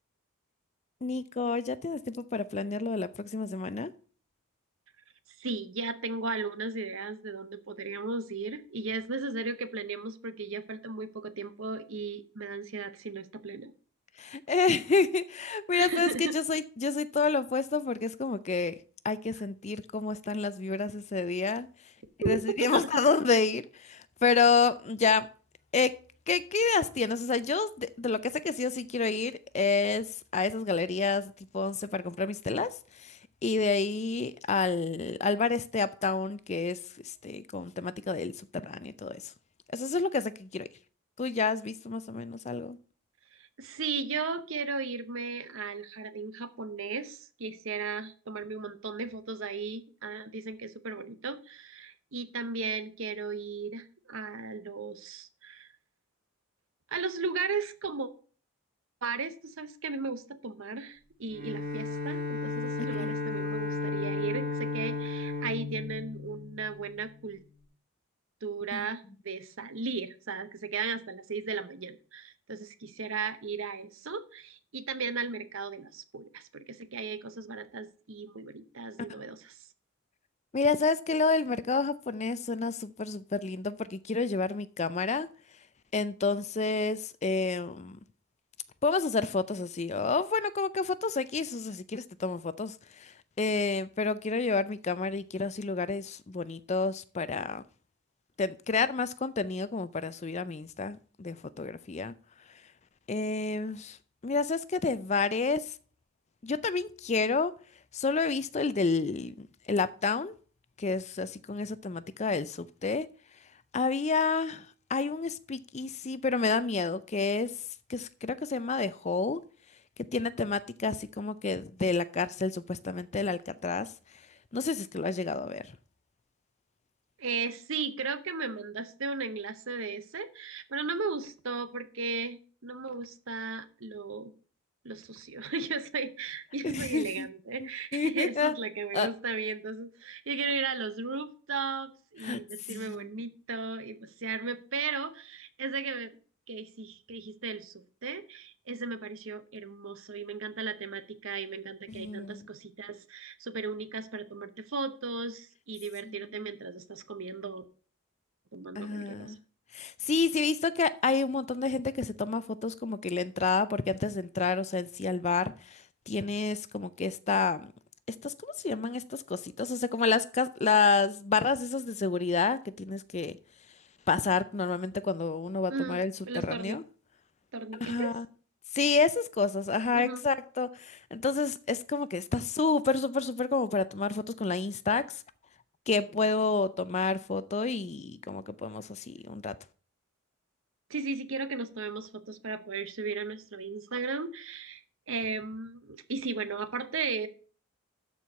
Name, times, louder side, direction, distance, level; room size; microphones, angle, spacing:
voice 1, 1.0-3.9 14.2-18.7 19.0-21.7 22.2-25.3 25.7-25.9 26.3-30.1 30.3-36.8 37.0-39.3 39.7-40.7 41.2-42.8 63.0-63.1 68.7-68.9 80.5-85.3 85.9-88.0 88.8-97.6 98.4-102.1 103.1-104.0 104.2-105.7 106.4-107.5 107.9-110.4 110.8-113.1 113.7-117.5 117.9-119.4 120.1-123.9 124.5-125.7 136.7-137.3 137.6-138.5 138.9-139.1 142.2-142.4 142.7-143.1 151.9-152.5 156.1-156.2 158.8-159.4 159.7-167.7 168.2-173.3 174.1-176.1 176.4-176.8 177.8-178.3 178.7-185.2 185.9-189.5, left 4 dB, 30° left, 0.4 m, -29 dB
voice 2, 5.4-13.7 15.7-16.4 22.2-22.9 43.3-55.7 56.9-58.1 59.0-67.4 68.4-79.6 127.2-134.3 134.8-146.2 146.5-157.6 158.5-159.4 175.7-176.8 177.5-178.1 179.9-180.2 190.9-197.3, right 4 dB, 65° right, 0.8 m, -36 dB
Bowed string instrument, 61.3-66.9, left 3 dB, 40° right, 2.1 m, -34 dB
12.5 x 4.7 x 5.3 m
head